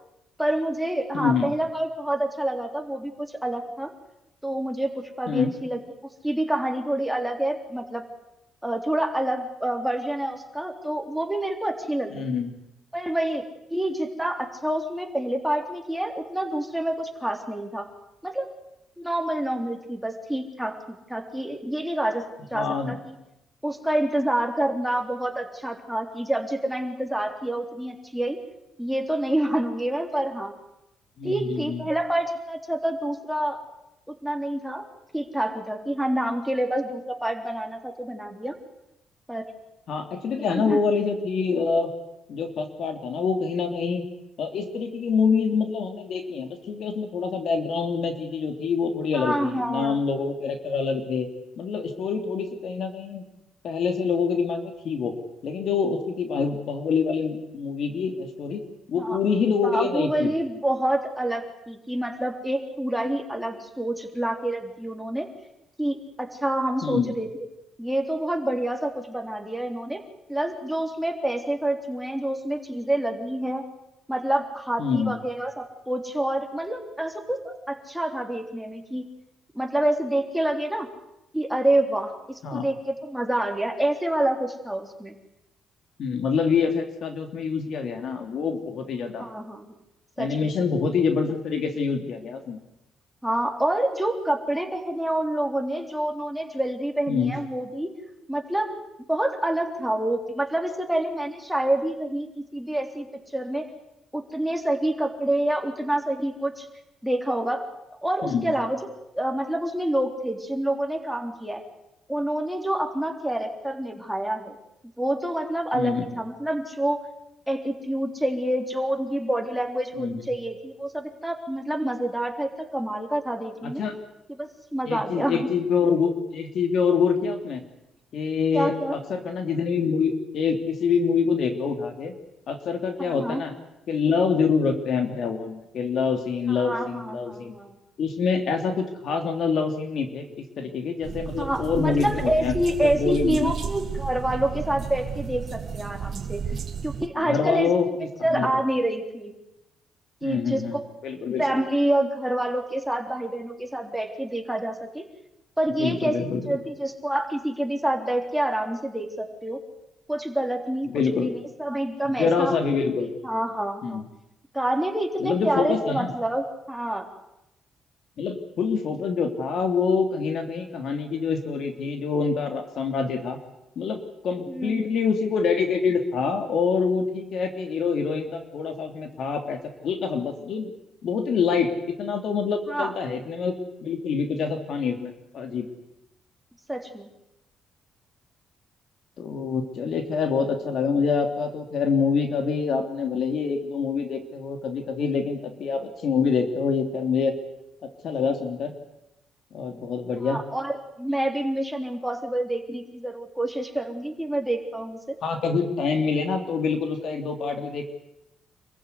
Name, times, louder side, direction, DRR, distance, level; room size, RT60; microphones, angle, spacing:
voice 1, 0.4-3.9 4.4-5.8 6.2-8.0 8.6-12.3 12.9-17.9 18.2-18.5 19.0-20.8 21.1-23.2 23.6-28.4 28.8-30.5 31.2-33.6 34.1-34.9 35.1-38.6 39.3-39.5 40.5-40.8 49.1-50.0 59.0-59.2 59.6-65.3 65.8-67.3 67.8-70.0 70.3-73.7 74.1-79.1 79.5-80.9 81.3-85.2 89.2-89.7 90.2-90.5 93.2-97.9 98.3-98.7 99.1-103.1 103.3-103.7 104.1-106.7 107.0-107.6 108.0-108.8 109.1-111.6 112.1-114.6 115.0-117.0 117.5-123.8 124.4-125.5 128.5-129.0 133.0-133.4 136.5-137.7 141.4-146.4 146.8-147.9 148.2-149.3 150.2-150.8 151.4-155.1 155.6-159.6 160.1-162.6 163.2-164.0 164.5-167.1 174.5-174.9 182.7-182.9 186.7-187.1 200.2-205.2, right 1 dB, 5° right, 3 dB, 3.7 m, -27 dB
voice 2, 1.1-1.5 5.3-5.5 12.1-12.5 22.5-23.0 31.2-31.8 39.9-41.9 42.3-44.0 44.4-51.3 51.6-53.2 53.6-55.1 55.4-58.6 58.9-60.3 66.8-67.1 74.8-75.2 82.4-82.7 86.0-89.3 90.2-92.6 97.1-97.3 108.2-108.5 115.7-116.0 120.0-120.2 123.8-124.0 124.9-127.7 128.1-132.2 132.5-133.5 133.9-137.5 138.0-142.5 142.8-143.5 146.5-146.6 147.2-147.8 148.3-148.5 150.2-150.8 151.0-151.4 155.8-156.5 160.9-161.3 162.0-163.1 163.8-164.0 165.2-166.1 168.2-173.4 173.7-180.7 181.0-183.5 183.8-185.7 189.2-197.3 198.0-198.7 199.5-200.4 205.2-207.9, left 5 dB, 65° left, 6 dB, 3.1 m, -26 dB
sound 1, 141.0-147.1, right 7 dB, 55° right, 1.2 m, -33 dB
27.0 x 15.0 x 9.9 m, 0.91 s
cardioid pair, 90°, 0 cm